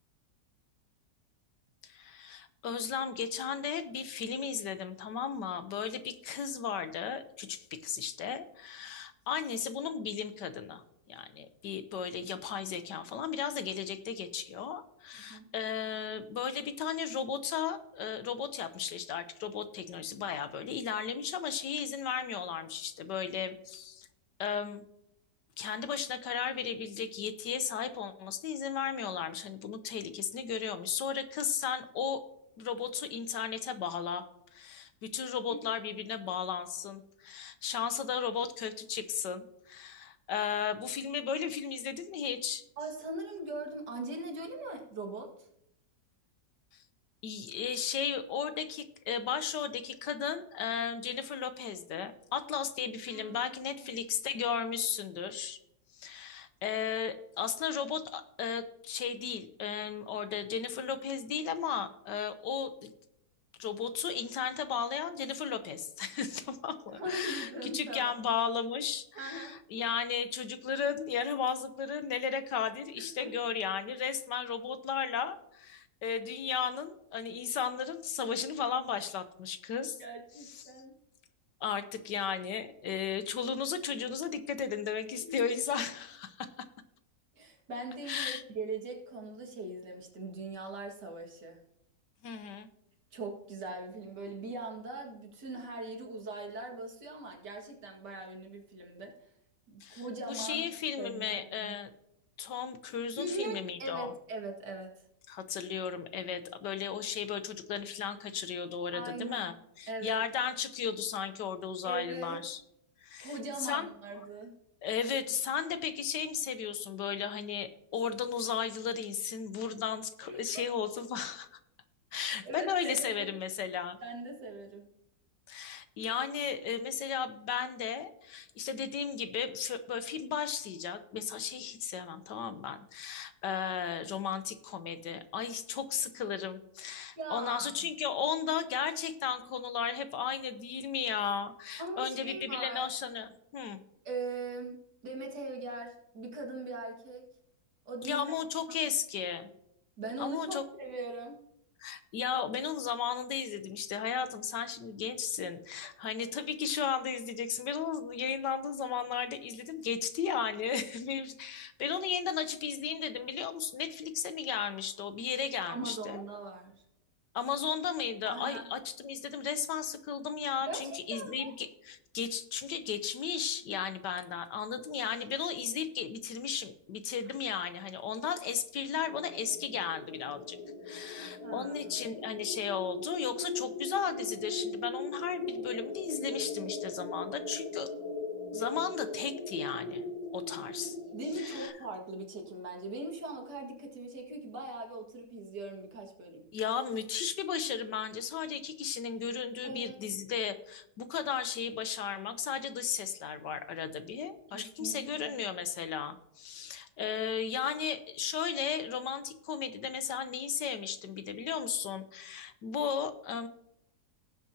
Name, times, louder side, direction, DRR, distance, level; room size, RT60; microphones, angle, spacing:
voice 1, 1.8-24.1 24.4-24.8 25.6-32.2 32.6-34.3 34.5-42.6 46.7-46.8 47.2-55.6 55.9-62.9 63.6-80.0 80.5-80.7 81.6-86.5 88.1-88.4 92.2-92.7 99.8-101.9 102.4-104.1 105.3-112.6 113.0-113.9 114.8-121.6 122.1-124.0 125.5-143.8 148.0-149.5 150.2-150.6 151.8-166.2 167.3-180.6 180.8-187.9 188.5-190.1 190.3-191.0 191.4-191.7 196.5-213.5, left 7 dB, 75° left, 11 dB, 1.5 m, -35 dB
voice 2, 42.8-45.5 53.1-53.5 53.7-54.1 66.9-68.1 69.1-69.6 73.0-73.3 80.0-81.0 85.3-85.5 87.4-91.6 93.1-99.1 99.7-100.7 101.0-101.7 103.2-104.9 108.9-109.4 109.9-110.3 111.8-112.4 113.2-114.6 120.3-120.6 122.1-123.3 124.0-124.9 137.2-137.9 141.8-142.9 144.0-147.3 147.9-148.3 148.7-148.8 150.0-151.4 165.7-166.7 168.2-168.7 170.6-171.5 181.4-181.9 191.1-196.4 199.6-200.0 204.5-205.4, right 2 dB, 70° right, 1 dB, 2.6 m, -40 dB
sound 1, 179.0-191.7, left 3 dB, 55° left, 3.1 m, -39 dB
18.5 x 7.6 x 2.8 m, 0.78 s
omnidirectional pair, 1.9 m